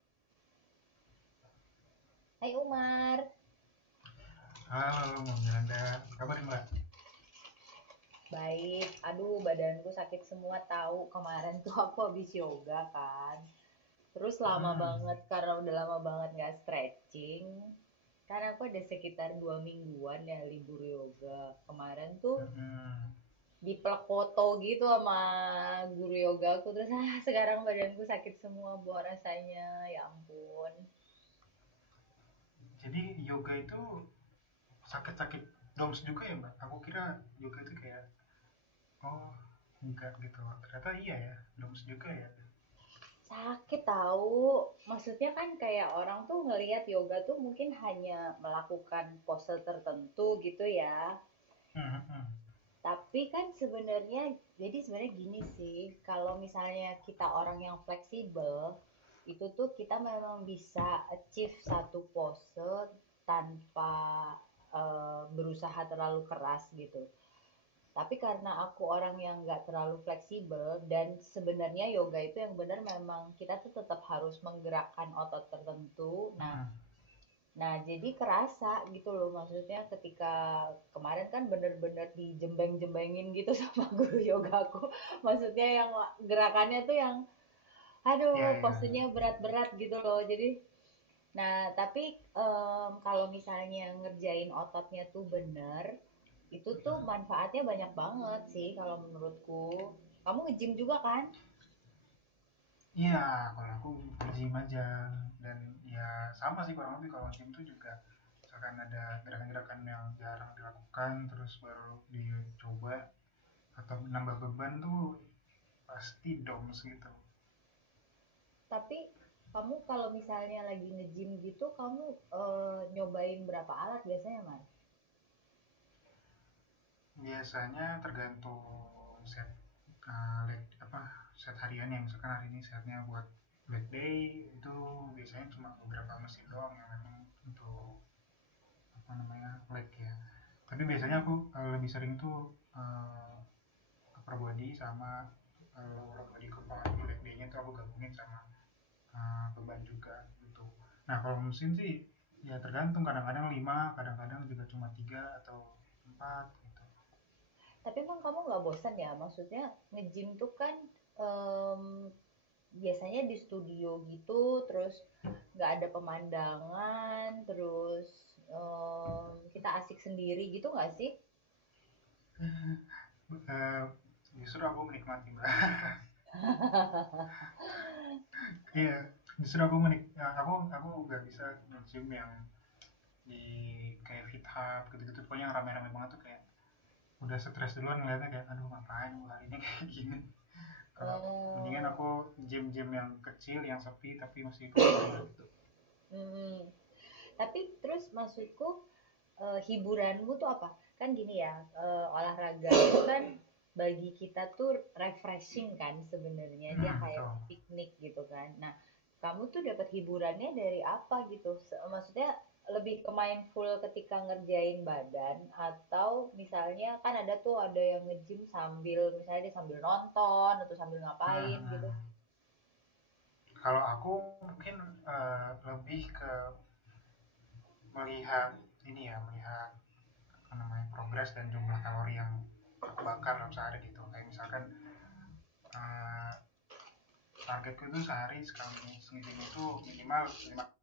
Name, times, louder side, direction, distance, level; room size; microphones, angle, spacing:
voice 1, 2.4-3.3 4.5-4.7 5.4-5.8 7.1-13.5 14.1-17.8 18.3-22.5 23.6-30.9 42.9-51.2 52.8-58.8 59.3-61.0 61.3-61.8 62.2-63.0 63.3-64.4 64.7-67.1 68.0-76.6 77.6-87.3 87.7-90.6 91.3-96.0 96.6-101.3 118.7-119.1 119.5-124.7 141.0-141.2 157.6-160.9 161.2-162.2 162.7-165.1 165.6-171.2 176.3-178.2 191.0-192.0 194.7-195.3 196.1-198.8 199.4-200.7 201.0-203.4 203.8-207.3 207.7-208.8 209.2-221.9 232.8-233.1 235.6-235.8 236.7-236.9 237.3-237.5 237.9-238.1 238.6-239.0 239.2-240.0, right 4 dB, 60° right, 0.4 m, -36 dB
voice 2, 4.0-6.8 14.5-15.1 22.4-23.1 32.6-34.1 34.8-38.1 39.0-39.5 39.8-42.5 51.7-52.4 55.4-55.6 59.1-59.3 60.8-60.9 61.7-61.8 76.4-76.8 88.3-89.3 96.7-97.1 102.9-108.2 108.5-113.1 113.7-115.3 115.9-117.2 119.5-119.6 126.1-126.2 127.2-129.6 130.0-133.3 133.7-138.0 138.9-143.5 144.1-148.6 149.1-152.1 152.4-155.8 156.0-156.9 165.2-165.4 169.0-169.6 172.3-176.1 177.3-178.0 178.3-182.5 183.2-186.5 187.2-191.2 191.5-195.2 206.7-207.5 221.3-222.1 223.5-227.0 227.5-229.8 230.5-235.4 235.7-236.4 237.4-240.6, left 2 dB, 30° left, 0.6 m, -40 dB
5.7 x 2.2 x 3.4 m
omnidirectional pair, 1.1 m